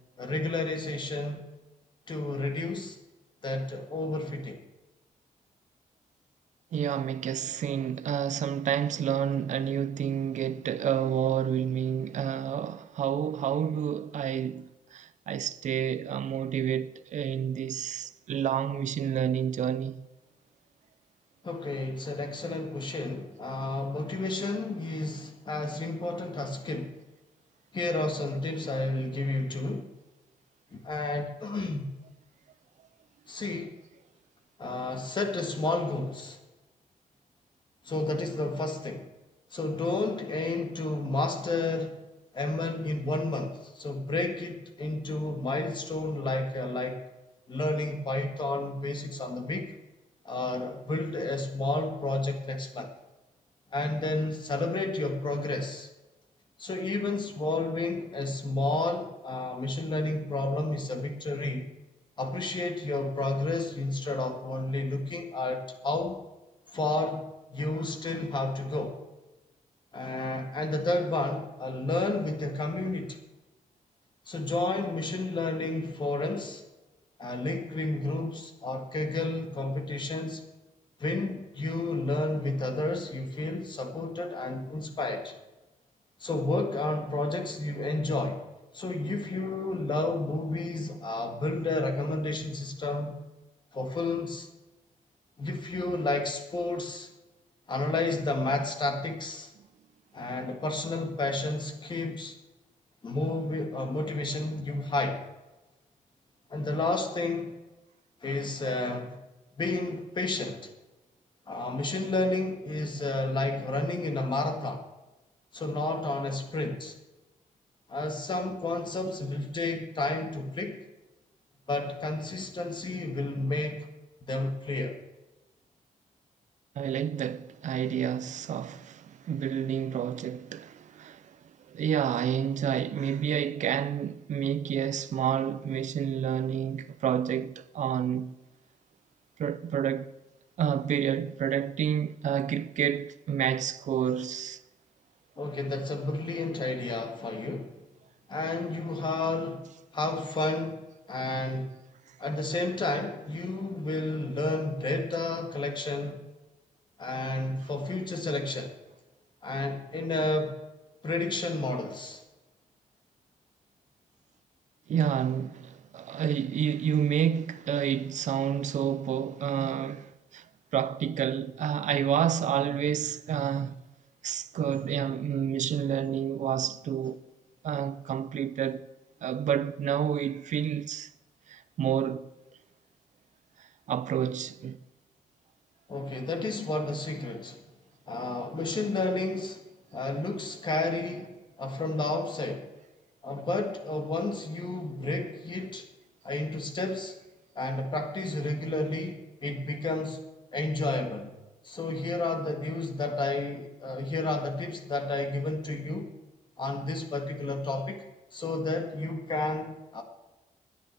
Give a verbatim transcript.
regularization to reduce that overfitting. Yeah, make a scene. Uh, sometimes learn a new thing, get uh, overwhelming. Uh, how how do I I stay uh, motivated in this long machine learning journey? Okay, it's an excellent question. Uh, motivation is as important as skill. Here are some tips I will give you too. And see, uh, set a small goals. So that is the first thing. So don't aim to master M L in one month. So break it into milestone like uh, like learning Python basics on the week, or build a small project next month, and then celebrate your progress. So even solving a small uh, machine learning problem is a victory. Appreciate your progress instead of only looking at how far you still have to go. Uh, and the third one, uh, learn with the community. So join machine learning forums, uh, LinkedIn groups, or Kaggle competitions. When you learn with others, you feel supported and inspired. So work on projects you enjoy. So if you love movies, uh, build a recommendation system for films. If you like sports, analyze the math statics. And personal passions keeps move, uh, motivation you high. And the last thing is uh, being patient. Uh, machine learning is uh, like running in a marathon, so not on a sprint. Uh, some concepts will take time to click, but consistency will make them clear. I like that ideas of building project. Yeah, I enjoy. Maybe I can make a small machine learning project on pro- product uh, period predicting uh, cricket match scores. Okay, that's a brilliant idea for you. And you have have fun, and at the same time you will learn data collection and for future selection and in a prediction models. Yeah, and, uh, you, you make uh, it sound so po- uh, practical. Uh, I was always uh, scared um, machine learning was too uh, completed, uh, but now it feels more approach. Okay, that is what the secret. Uh, machine learning uh, looks scary uh, from the outside, uh, but uh, once you break it uh, into steps and practice regularly, it becomes enjoyable. So here are the news that I, uh, here are the tips that I given to you on this particular topic, so that you can uh,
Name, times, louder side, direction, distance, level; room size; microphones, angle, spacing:
voice 1, 0.2-1.4 2.1-3.0 3.4-4.6 21.4-26.9 27.7-29.9 30.7-31.9 33.3-33.7 34.6-36.4 37.8-39.1 39.5-42.0 42.3-47.0 47.5-49.7 50.3-52.9 53.7-55.9 56.6-61.7 62.2-66.2 66.7-67.2 67.5-69.0 69.9-73.2 74.3-76.6 77.2-80.4 81.0-85.4 86.2-88.4 88.7-93.2 93.7-94.5 95.4-97.1 97.7-99.5 100.1-102.4 103.0-105.2 106.5-107.5 108.2-109.2 109.6-110.7 111.5-114.9 115.5-117.0 117.9-120.8 121.7-123.9 124.3-125.0 145.4-147.7 148.3-149.7 149.9-150.8 151.1-151.7 152.2-156.2 157.0-158.7 159.4-160.5 161.0-162.2 185.9-187.6 188.1-189.6 189.9-192.7 193.2-195.9 196.2-197.2 197.6-200.2 200.5-201.3 201.6-206.1 206.6-208.0 208.3-210.0, left 2 dB, 35° left, 1.8 m, -31 dB
voice 2, 6.7-20.1 126.8-131.4 131.7-138.3 139.4-140.1 140.6-144.6 152.1-152.2 164.9-170.5 170.7-173.8 174.2-177.2 177.6-178.9 179.2-181.1 181.5-182.3 183.6-184.8, right 9 dB, 65° right, 0.5 m, -29 dB
10.5 x 10.0 x 7.8 m
wide cardioid pair, 165°, 14 cm